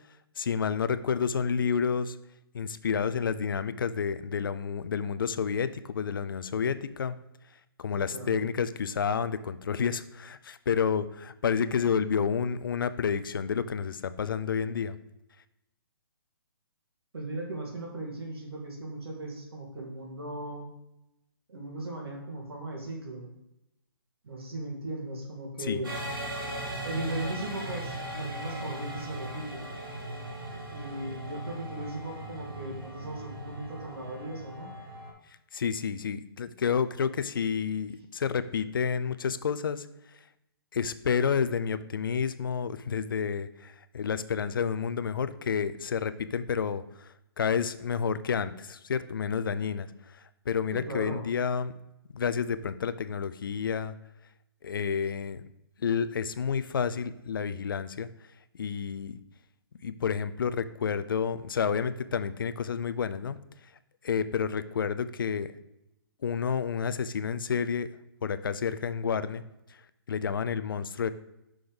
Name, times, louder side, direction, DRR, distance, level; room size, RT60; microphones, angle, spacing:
voice 1, 0.4-2.2 2.5-7.2 7.8-15.0 25.6-25.8 35.5-39.9 40.1-40.2 40.7-51.7 52.1-53.9 54.6-55.4 55.8-58.1 58.6-59.2 59.8-63.4 64.0-65.5 66.2-67.9 68.2-69.4 70.1-71.1, left 6 dB, 60° left, 14 dB, 0.4 m, -30 dB
voice 2, 7.9-8.4 17.1-20.7 21.5-23.3 24.2-25.9 26.8-29.7 30.7-34.7 50.7-51.2, right 1 dB, 75° right, 0 dB, 2.2 m, -37 dB
sound 1, 25.8-35.1, right 1 dB, 60° right, 1.8 m, -38 dB
6.2 x 3.8 x 5.1 m, 0.87 s
hypercardioid pair, 180°, 13 cm